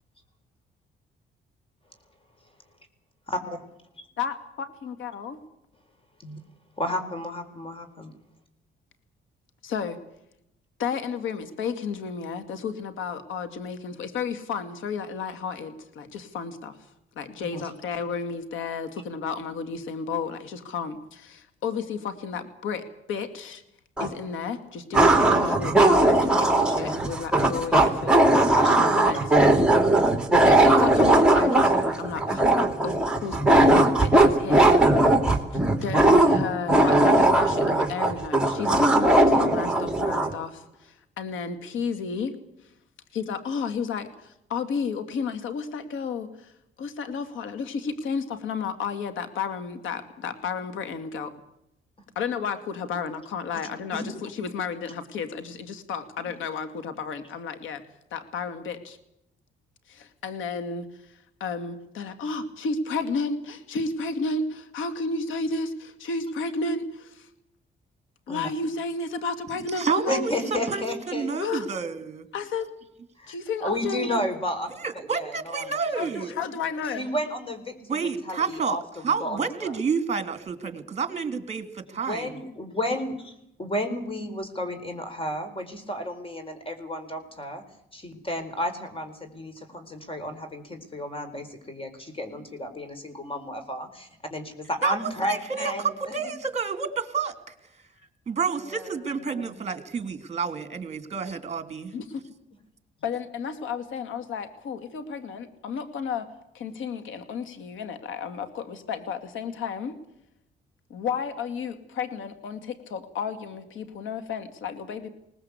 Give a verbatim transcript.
Happened. That fucking girl. What happened? What happened? What happened? So, they're in the room. It's Bacon's room, yeah? They're talking about our Jamaicans, but it's very fun. It's very, like, light-hearted. Like, just fun stuff. Like, Jay's up there, Romy's there, talking about, oh my God, Usain Bolt. Like, it's just calm. Obviously, fucking that Brit bitch is in there, just doing stuff. And then Peasy, he's like, oh, he was like, R B or Peanut. He's like, what's that girl? What's that love heart? Like, look, she keeps saying stuff. And I'm like, oh yeah, that Baron, that that Baron Britain girl. I don't know why I called her Baron. I can't lie. I don't know. I just thought she was married, didn't have kids. I just it just stuck. I don't know why I called her Baron. I'm like, yeah, that Baron bitch. And then um, they're like, oh, she's pregnant. She's pregnant. How can you say this? She's pregnant. Why are you saying this about a pregnant? How are we supposed to know though? I said, do you think? Oh, we do know, but when yeah, did no, we know? How do I know? She went on the victim. Wait, Tasha, how? When did you find out she was pregnant? Because I've known this babe for time. When, when, when we was going in at her, when she started on me, and then everyone jumped her. She then I turned around and said, "You need to concentrate on having kids for your man, basically, yeah, because she's getting on to me about being a single mum, whatever." And then she was like, that "I'm was pregnant." A couple days ago. What the fuck, bro? Sis has been pregnant for like two weeks. Allow it. Anyways, go ahead, R B. But then, and that's what I was saying. I was like, cool, if you're pregnant, I'm not going to continue getting onto you, innit? Like, I'm, I've got respect. But at the same time, why are you pregnant on TikTok arguing with people? No offense. Like, your baby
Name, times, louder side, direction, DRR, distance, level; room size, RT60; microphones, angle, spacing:
voice 1, 3.3-3.6 4.0-4.1 6.2-6.4 6.8-8.1 17.4-17.6 28.3-29.2 53.9-54.0 68.3-68.5 70.1-71.4 73.2-74.7 75.1-75.7 76.9-79.8 82.0-87.6 87.9-96.2 98.6-99.6, left 1 dB, 25° left, 8 dB, 4.5 m, -32 dB
voice 2, 4.2-5.4 9.6-10.0 10.8-16.8 17.2-23.6 24.0-28.3 28.7-29.2 30.4-32.4 32.8-34.8 35.8-42.3 43.1-46.5 46.8-51.3 52.2-57.8 58.1-59.0 59.9-67.3 68.3-70.3 71.4-71.7 72.3-72.7 73.3-74.1 76.0-77.1 101.9-102.2 103.0-106.3 106.5-110.0 110.9-115.1, left 5 dB, 80° left, 10 dB, 2.4 m, -32 dB
sound 1, 24.0-24.1 24.9-40.3, right 1 dB, 5° right, 3.0 m, -19 dB
voice 3, 69.7-72.3 74.8-76.3 77.9-78.8 79.0-82.3 94.8-97.5 98.3-101.9, right 5 dB, 35° right, 10 dB, 2.7 m, -29 dB
21.0 x 19.0 x 8.4 m, 0.80 s
cardioid pair, 90°, 20 cm